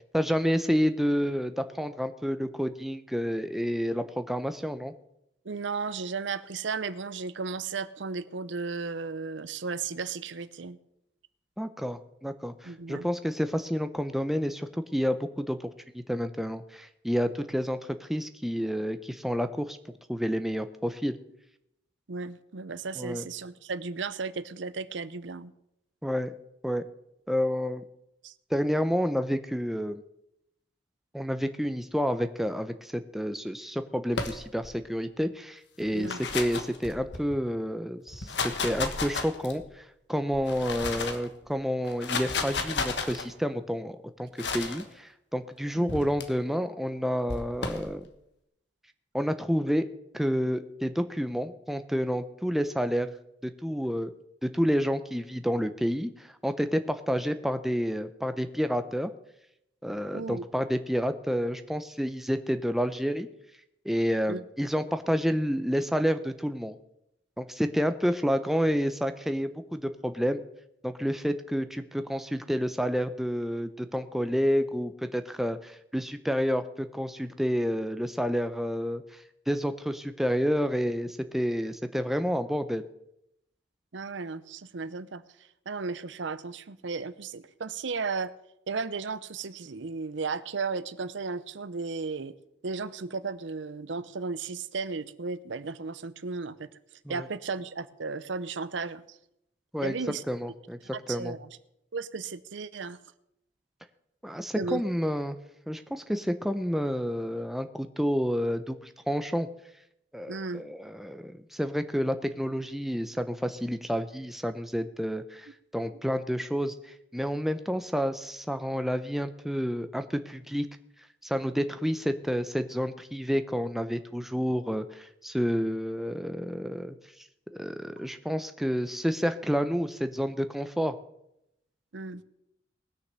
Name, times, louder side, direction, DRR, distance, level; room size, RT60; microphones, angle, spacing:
voice 1, 0.1-4.9 11.6-19.8 20.1-21.2 23.0-23.2 26.0-26.3 26.6-26.8 27.3-27.8 28.5-30.0 31.1-48.0 49.1-49.9 50.1-53.1 53.4-54.1 54.4-59.1 59.8-63.3 63.8-66.8 67.4-70.4 70.8-82.8 97.1-97.3 99.7-99.9 100.3-101.4 104.2-105.4 105.7-109.5 110.1-115.5 115.7-120.7 121.2-127.0 127.5-130.9, equal, ahead, 9 dB, 0.5 m, -29 dB
voice 2, 5.4-10.8 12.6-13.1 22.1-25.5 28.2-28.3 35.9-36.2 45.8-46.1 60.1-60.4 64.3-64.4 83.9-85.2 85.7-88.3 88.7-92.3 92.6-96.7 97.1-99.2 99.8-100.2 101.1-101.5 101.9-103.0 104.5-104.8 110.3-110.7 131.9-132.2, right 4 dB, 75° right, 15 dB, 0.7 m, -34 dB
sound 1, 34.1-34.8 35.8-37.4 38.1-39.7 40.3-41.3 41.8-43.3 44.4-44.8 45.9-46.2 47.3-47.9, left 4 dB, 65° left, 1.4 m, -33 dB
19.5 x 6.5 x 6.6 m, 0.81 s
head